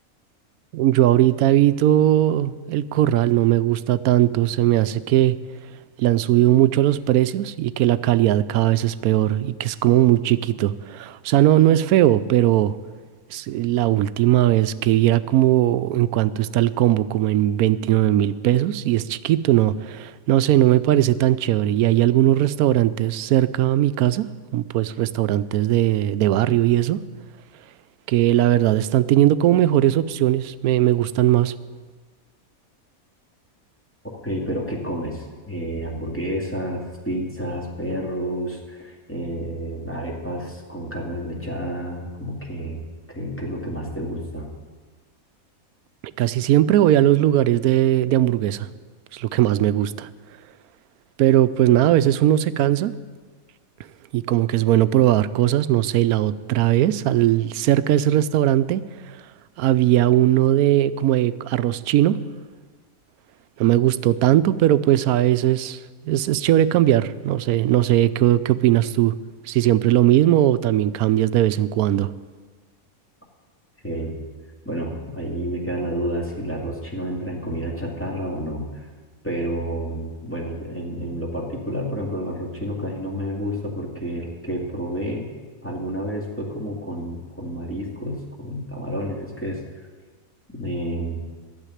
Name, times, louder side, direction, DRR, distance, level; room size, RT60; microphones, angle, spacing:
voice 1, 0.7-5.4 6.0-12.7 13.3-24.3 24.5-27.0 28.1-31.5 46.2-48.7 49.1-50.1 51.2-52.9 54.1-59.2 59.6-62.2 63.6-65.8 66.0-69.1 69.4-72.1, right 13 dB, 90° right, 14 dB, 1.1 m, -19 dB
voice 2, 34.2-44.5 73.8-74.2 74.6-78.9 79.2-85.3 85.6-89.9 90.5-91.2, equal, 10° left, -2 dB, 2.2 m, -30 dB
12.0 x 7.3 x 9.8 m, 1.4 s
omnidirectional pair, 1.5 m